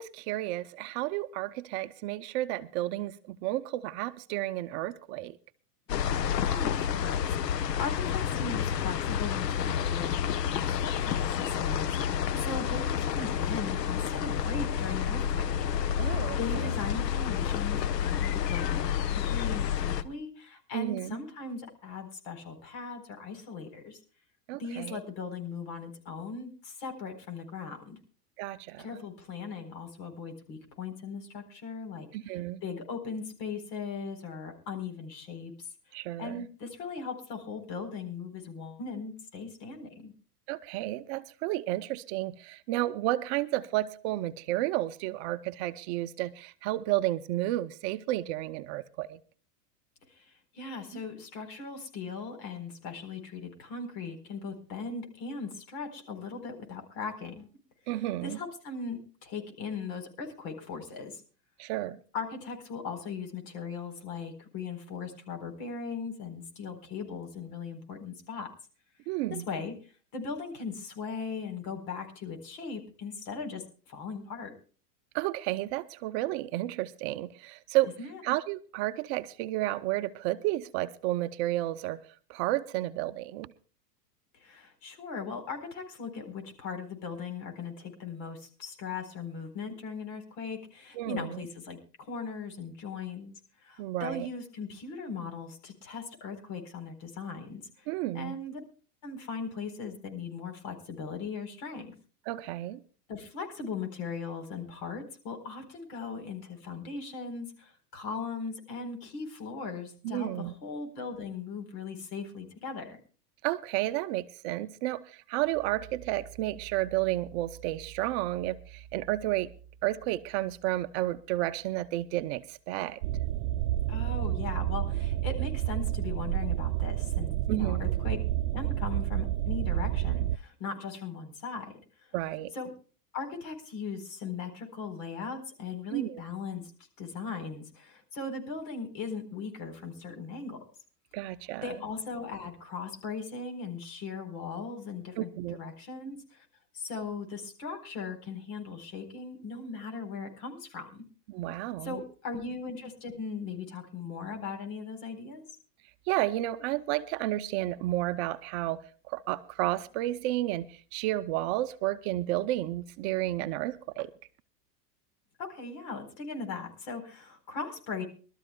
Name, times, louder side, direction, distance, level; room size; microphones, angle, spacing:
voice 1, 0.0-5.4 16.0-16.7 20.7-21.2 24.5-25.0 28.4-29.0 32.1-32.6 35.9-36.4 40.5-49.2 57.9-58.4 61.6-62.0 69.1-69.5 75.1-77.9 78.2-82.0 82.3-83.5 90.9-91.4 93.8-94.3 97.9-98.4 102.3-102.8 110.0-110.5 113.4-119.5 119.8-123.0 127.5-127.8 132.1-132.5 135.9-136.2 141.1-141.8 145.2-145.6 151.3-152.0 156.1-158.8 159.1-164.1, right 16 dB, 40° right, 0.7 m, -32 dB
sound 1, 5.9-20.0, left 9 dB, 85° left, 1.0 m, -29 dB
voice 2, 6.1-15.5 16.4-24.0 24.6-28.0 28.8-35.5 36.2-40.1 50.1-50.3 50.5-57.5 57.9-61.2 62.1-68.5 69.3-69.8 70.1-74.6 78.0-78.2 84.4-97.9 98.1-98.6 99.0-101.9 103.1-113.0 123.9-128.2 128.5-131.8 132.5-132.7 133.1-136.6 137.0-140.6 141.6-146.4 146.7-151.0 151.8-155.4 165.4-168.1, left 5 dB, 55° left, 4.3 m, -39 dB
sound 2, 123.0-130.4, right 13 dB, 80° right, 0.6 m, -29 dB
24.5 x 13.0 x 2.2 m
hypercardioid pair, 125°, 48 cm